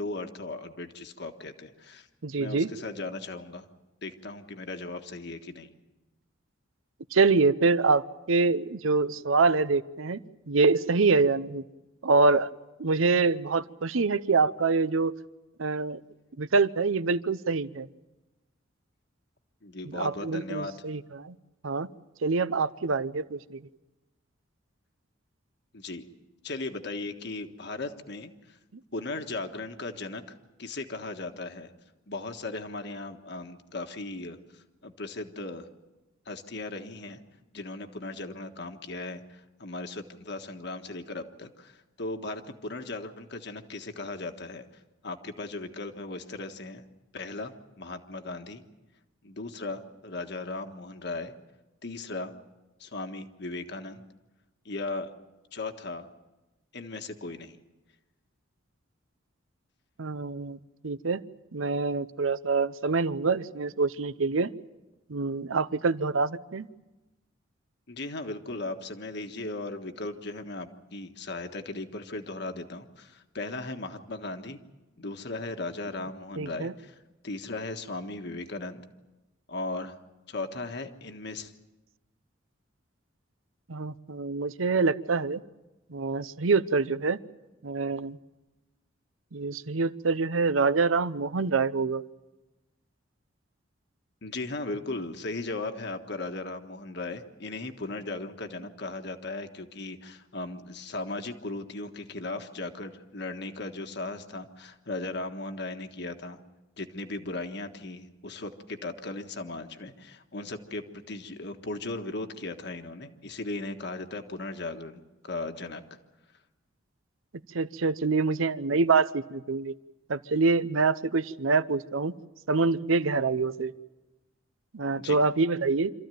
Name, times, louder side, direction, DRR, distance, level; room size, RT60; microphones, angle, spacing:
voice 1, 0.0-2.1 2.3-3.7 4.0-5.7 19.6-20.7 25.7-26.1 26.4-28.6 28.9-31.7 32.1-35.7 36.2-37.2 37.5-44.6 45.0-46.8 47.1-48.6 49.2-51.3 51.8-52.3 52.8-54.0 54.6-55.1 55.5-56.1 56.7-57.6 67.9-74.6 75.0-77.0 77.2-78.8 79.5-79.9 80.3-81.5 94.2-106.4 106.8-115.8 124.9-125.2, left 2 dB, 60° left, 6 dB, 1.5 m, -37 dB
voice 2, 2.2-2.7 7.1-10.2 10.5-11.6 12.0-12.5 12.8-15.1 15.6-16.0 16.4-17.9 19.9-21.3 21.6-21.9 22.2-23.6 60.0-60.6 60.8-61.2 61.5-64.5 65.1-66.7 76.4-76.7 83.7-85.4 85.9-87.2 87.6-88.2 89.3-92.0 117.5-119.7 120.1-122.1 122.5-123.7 124.7-125.9, right 4 dB, 85° right, 15 dB, 0.8 m, -25 dB
27.0 x 14.5 x 9.2 m, 1.1 s
head